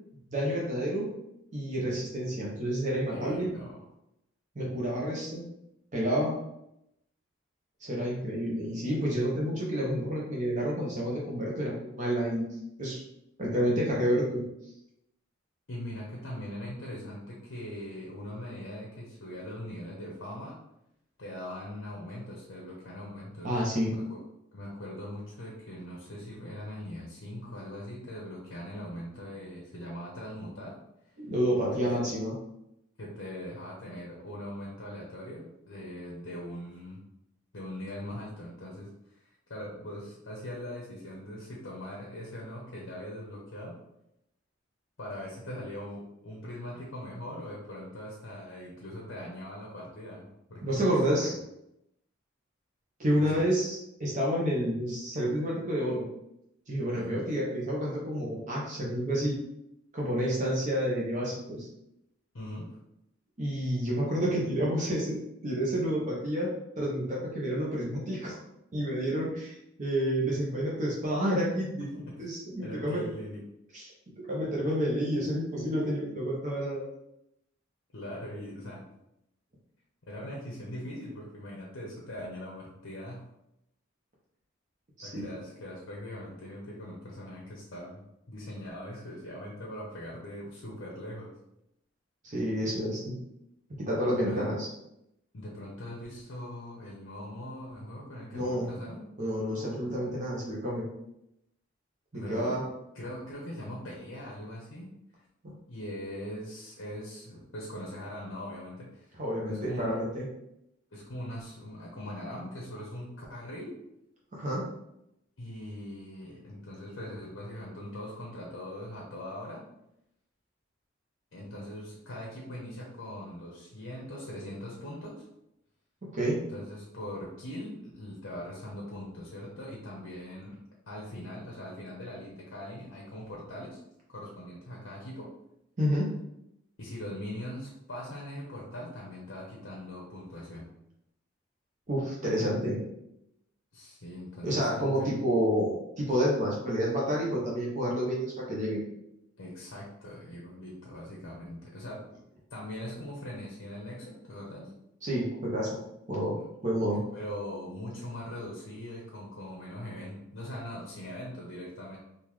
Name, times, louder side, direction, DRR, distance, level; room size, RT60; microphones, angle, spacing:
voice 1, 0.3-1.1 1.5-3.5 4.6-5.4 5.9-6.3 7.8-12.5 12.8-13.0 13.4-14.4 23.4-23.9 31.2-32.3 50.6-51.3 53.0-56.1 56.7-59.4 59.9-61.7 63.4-68.4 68.7-71.9 72.2-73.0 73.7-73.9 74.2-76.8 85.0-85.3 92.2-93.2 93.8-94.7 98.3-98.7 99.2-100.9 102.1-102.6 105.4-105.5 109.2-110.2 114.3-114.7 126.0-126.4 135.8-136.1 141.9-142.8 144.4-148.8 155.0-155.8 156.1-156.3 156.6-157.0, equal, 40° right, -4 dB, 0.8 m, -29 dB
voice 2, 3.1-3.7 15.7-20.6 21.2-23.5 24.1-24.2 24.5-30.8 31.0-31.1 31.7-32.1 33.0-37.0 37.5-43.8 45.0-51.3 53.2-53.4 56.9-57.3 62.3-62.8 71.8-72.3 72.6-73.4 77.9-78.9 80.1-83.3 85.0-91.4 94.1-94.5 95.3-99.1 102.1-102.6 102.9-104.9 105.7-109.2 109.5-109.9 110.9-113.7 115.4-119.6 121.3-125.2 126.5-130.6 130.9-133.8 134.1-135.3 136.8-140.7 143.7-145.1 149.4-152.0 152.5-154.7 156.9-162.0, left 1 dB, 65° left, -3 dB, 0.8 m, -41 dB
3.7 x 2.6 x 3.0 m, 0.80 s
head